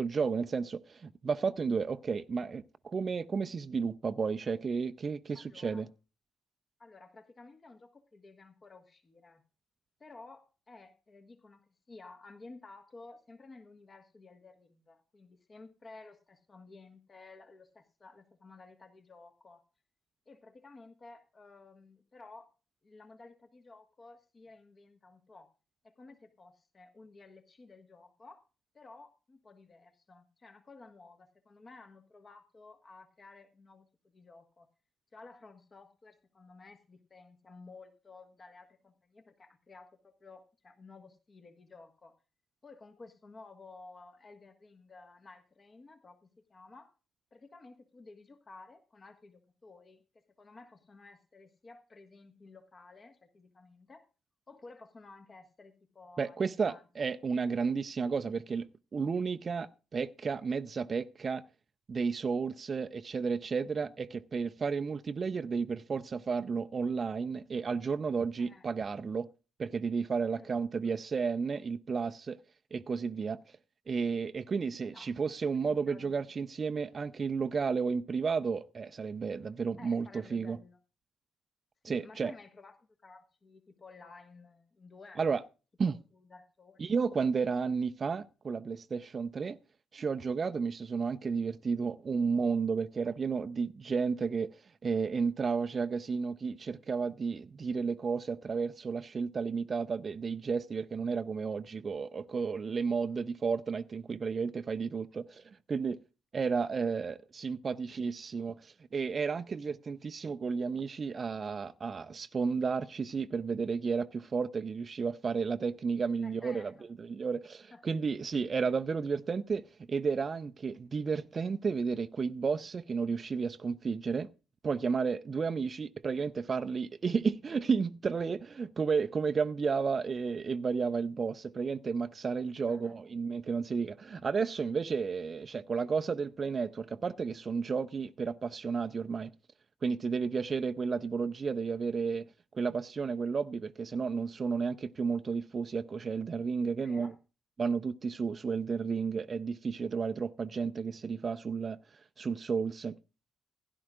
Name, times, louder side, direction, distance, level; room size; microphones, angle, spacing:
voice 1, 0.0-5.9 56.2-61.4 61.9-69.3 69.6-72.4 72.7-73.4 73.9-80.6 81.8-82.3 85.2-85.4 85.8-86.0 86.8-89.6 89.9-94.5 94.8-106.0 106.3-116.7 117.0-124.3 124.6-139.3 139.8-142.3 142.5-147.1 147.6-151.8 152.2-152.9, right 5 dB, 40° right, 0.5 m, -32 dB
voice 2, 5.3-5.8 6.8-9.4 10.0-19.6 20.3-22.5 22.8-25.5 25.8-28.4 28.7-34.7 35.1-42.1 42.6-46.9 47.3-50.0 50.4-54.0 54.5-56.9 59.6-59.7 68.4-68.7 70.3-70.9 74.8-76.4 79.8-80.8 81.9-85.2 85.8-86.8 105.3-105.4 116.2-116.7 117.7-117.8 132.7-132.9 135.4-135.5 146.8-147.2, left 3 dB, 35° left, 1.4 m, -54 dB
16.0 x 11.0 x 2.4 m
hypercardioid pair, 45°, 0 cm